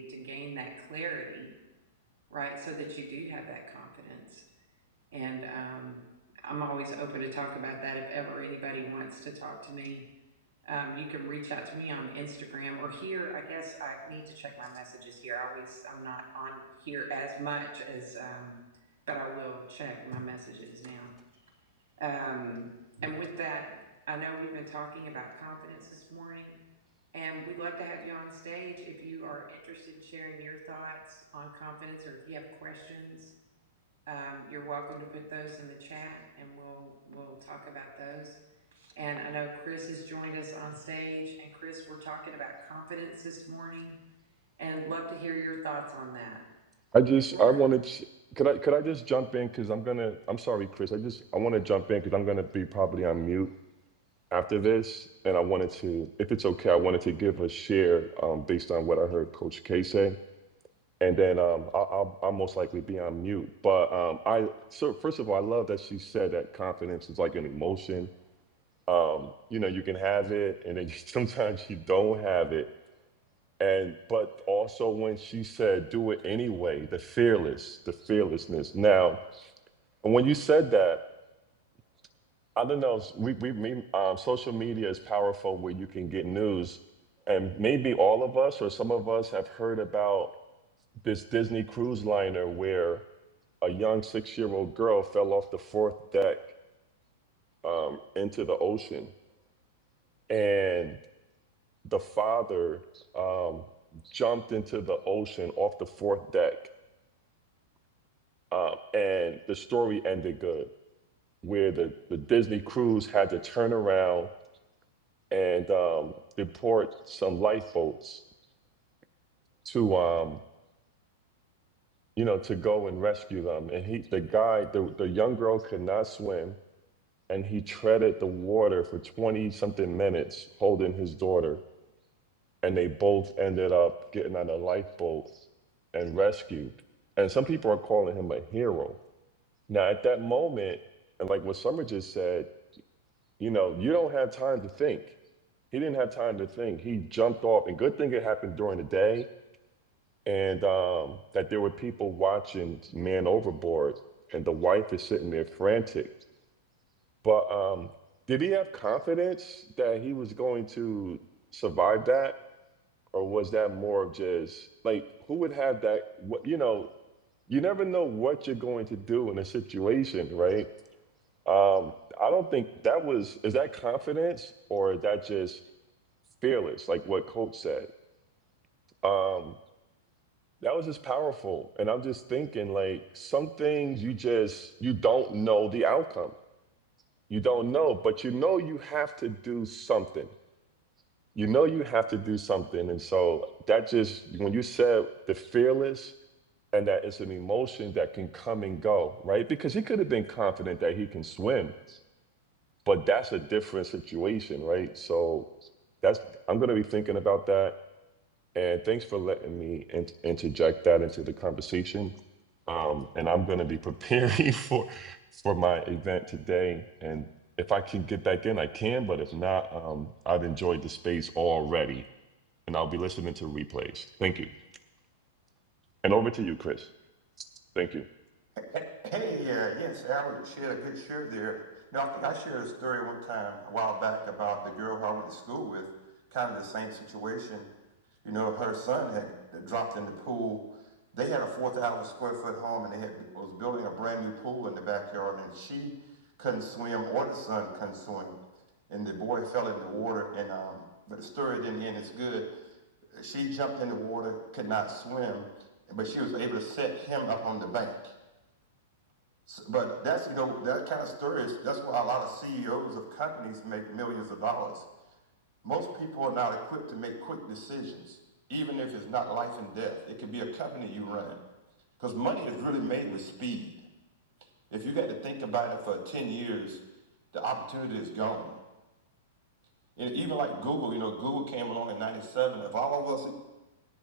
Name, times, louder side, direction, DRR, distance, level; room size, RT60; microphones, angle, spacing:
voice 1, 0.0-1.5 2.3-4.4 5.1-6.0 6.4-10.0 10.6-18.6 19.1-21.1 22.0-22.7 23.0-23.8 24.1-26.6 27.1-33.3 34.1-38.4 38.7-44.0 44.6-46.4 47.3-47.7, right 4 dB, 75° right, 1 dB, 3.5 m, -39 dB
voice 2, 46.9-48.0 48.4-53.5 54.3-60.1 61.0-68.1 68.9-72.7 73.6-79.5 80.0-81.0 82.6-86.8 87.3-90.3 91.0-93.0 93.6-96.4 97.6-99.1 100.3-101.0 101.9-103.6 104.0-106.6 108.5-110.7 111.4-114.3 115.3-118.2 119.7-120.4 122.2-126.5 127.3-131.6 132.6-135.4 135.9-136.7 137.2-138.9 139.7-140.8 141.2-142.4 143.4-145.0 145.7-149.3 150.3-154.0 154.3-156.1 157.2-157.9 158.3-161.2 161.5-162.3 163.1-165.0 165.3-166.9 167.5-170.7 171.5-175.6 176.4-177.9 179.0-179.5 180.6-186.3 187.3-190.3 191.4-196.1 196.7-202.0 202.9-205.4 206.0-206.2 206.5-207.7 208.5-212.1 212.7-217.3 217.6-222.0 222.7-224.5 226.0-226.9 227.4-227.5 227.8-228.0, right 5 dB, 15° right, 10 dB, 0.3 m, -28 dB
voice 3, 229.1-231.6 231.9-235.8 236.3-237.7 238.2-240.6 241.1-245.9 246.4-248.3 248.9-252.4 253.1-255.4 255.9-258.1 259.5-264.8 265.6-268.2 268.5-271.4 272.0-273.7 274.7-276.8 277.3-278.5 280.0-283.3, right 4 dB, 45° right, 2 dB, 2.0 m, -33 dB
19.0 x 10.5 x 2.4 m, 1.0 s
hypercardioid pair, 150°, 0 cm